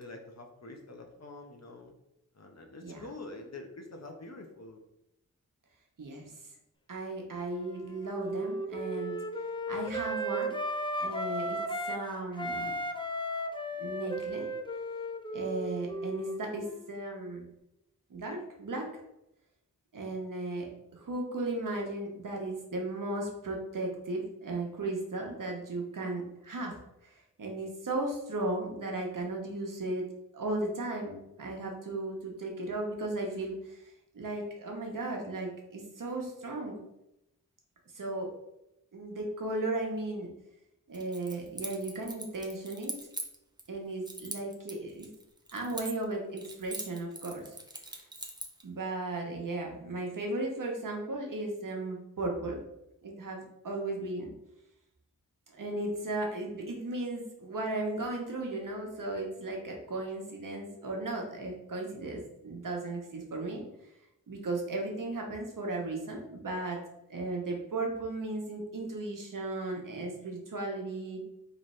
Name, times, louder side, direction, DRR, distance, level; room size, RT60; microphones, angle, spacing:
voice 1, 0.0-1.9 2.3-4.8, left 2 dB, 50° left, 3 dB, 0.8 m, -46 dB
voice 2, 6.0-6.3 6.9-9.2 9.7-10.6 11.0-11.6 11.9-12.8 13.8-14.5 15.3-17.5 18.1-18.9 19.9-26.8 27.0-30.1 30.3-33.9 34.1-36.8 37.9-38.3 38.9-40.3 40.9-42.9 43.7-45.1 45.5-47.4 47.9-48.0 48.6-52.6 53.0-54.3 55.5-63.6 64.3-66.8 67.1-71.2, right 2 dB, 70° right, 0 dB, 1.1 m, -36 dB
Wind instrument woodwind instrument, 7.5-12.0 12.3-16.8, equal, 15° left, 0.4 m, -35 dB
Keys jangling, 40.9-43.7 44.1-46.1 46.4-48.6, right 2 dB, 10° right, 0.7 m, -42 dB
4.1 x 3.3 x 3.1 m, 0.85 s
cardioid pair, 50°, 33 cm